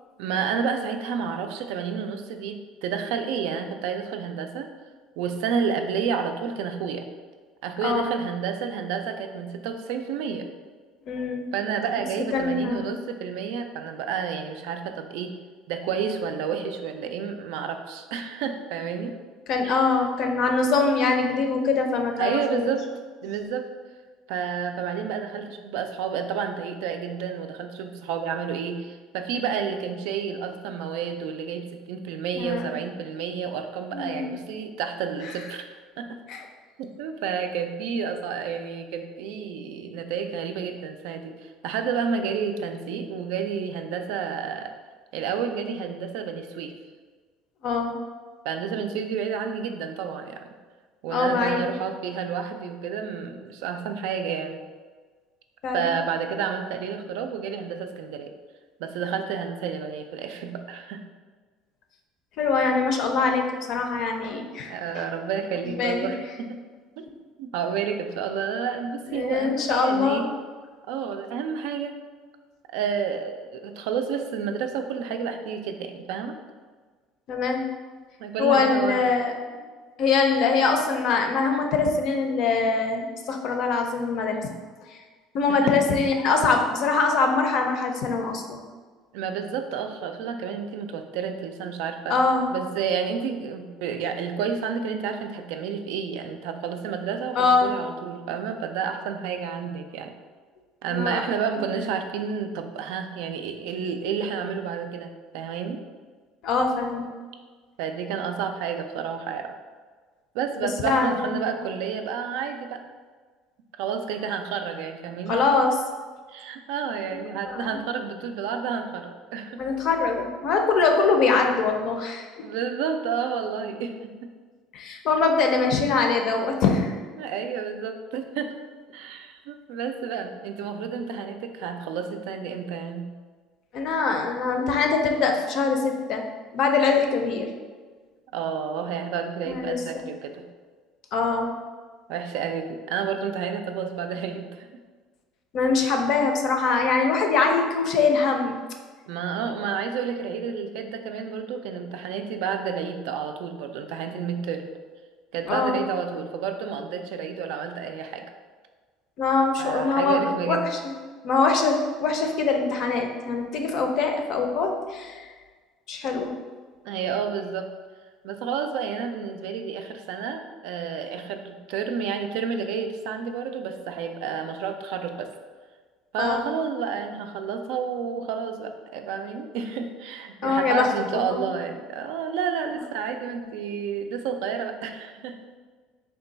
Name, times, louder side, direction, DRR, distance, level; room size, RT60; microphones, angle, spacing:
voice 1, 0.2-4.7 5.2-7.1 7.6-10.5 11.5-15.4 15.7-19.2 19.6-19.8 22.2-22.8 23.2-23.7 24.3-36.2 36.8-44.7 45.1-46.7 48.4-50.4 51.0-54.6 55.7-58.3 58.8-61.0 64.7-66.2 66.5-66.6 67.4-70.2 70.9-72.0 72.7-76.4 78.2-79.0 85.5-85.7 89.1-92.2 92.5-100.1 100.8-105.8 107.8-109.5 110.3-112.8 113.8-115.4 116.3-119.6 122.4-124.1 127.2-128.6 128.9-133.1 138.3-140.5 142.1-144.7 149.1-154.7 155.3-158.2 159.6-160.6 166.8-167.7 168.2-175.3 176.1-185.4, right 7 dB, 85° right, 6 dB, 0.3 m, -30 dB
voice 2, 11.1-11.5 12.3-12.9 19.5-22.7 32.4-32.7 33.9-34.3 36.3-36.4 47.6-48.0 51.1-51.7 55.6-55.9 62.4-65.0 65.7-66.1 69.1-70.3 77.3-77.6 78.4-79.3 80.0-84.5 84.9-85.0 85.3-88.6 92.1-92.5 97.4-97.7 100.9-101.2 106.4-107.1 110.6-111.5 115.3-115.7 117.4-117.8 119.6-122.3 124.7-127.0 133.7-136.2 136.5-137.5 139.5-140.0 141.1-141.5 145.5-148.6 155.4-155.8 159.2-160.6 160.8-160.9 161.2-165.3 165.9-166.3 176.2-176.5 180.4-181.4, left 4 dB, 60° left, 4 dB, 0.5 m, -23 dB
3.6 x 2.2 x 3.9 m, 1.5 s
cardioid pair, 130°, 0 cm